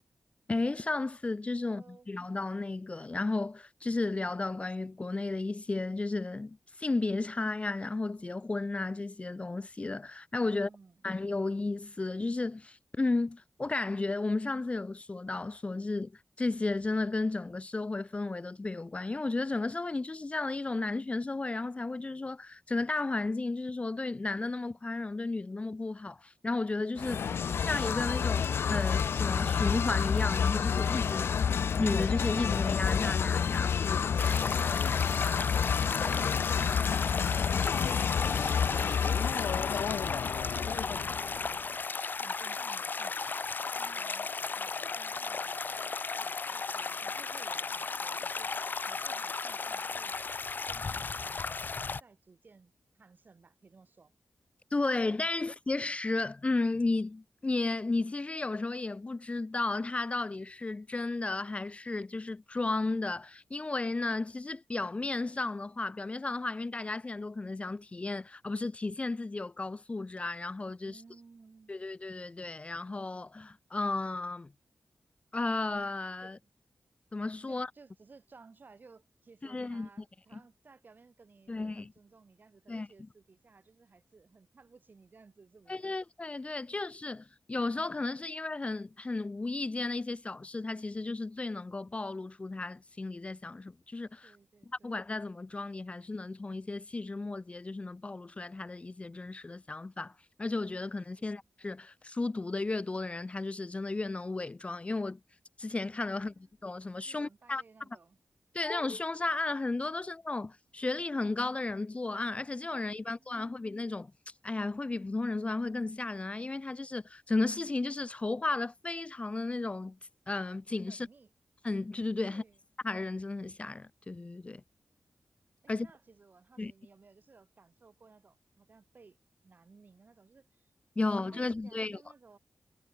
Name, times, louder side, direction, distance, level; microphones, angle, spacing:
voice 1, 0.5-10.7 11.0-27.3 27.6-31.4 31.7-34.1 54.7-71.0 71.7-74.5 75.3-76.4 77.1-77.7 79.4-79.9 80.3-80.4 81.5-81.9 82.7-82.9 85.7-94.4 94.8-100.1 100.4-105.2 105.6-107.6 108.5-114.1 114.4-120.0 120.3-121.1 121.6-122.4 122.8-124.6 125.7-125.9 126.6-126.7 131.0-132.0, left 3 dB, 30° left, 1.0 m, -34 dB
voice 2, 1.6-2.1 10.5-11.1 39.3-43.1 43.7-48.5 48.9-50.2 50.6-51.7 52.0-54.1 55.4-55.5 70.8-72.0 76.2-76.4 77.5-86.0 94.2-94.9 101.2-101.3 106.1-106.5 107.0-108.2 112.7-113.7 120.9-121.3 122.2-122.6 125.6-129.2 129.4-130.7 131.0-132.4, right 4 dB, 50° right, 6.8 m, -58 dB
sound 1, 27.0-41.7, left 7 dB, 80° left, 0.4 m, -29 dB
sound 2, 34.2-52.0, left 4 dB, 50° left, 1.8 m, -35 dB
wide cardioid pair, 80°, 4 cm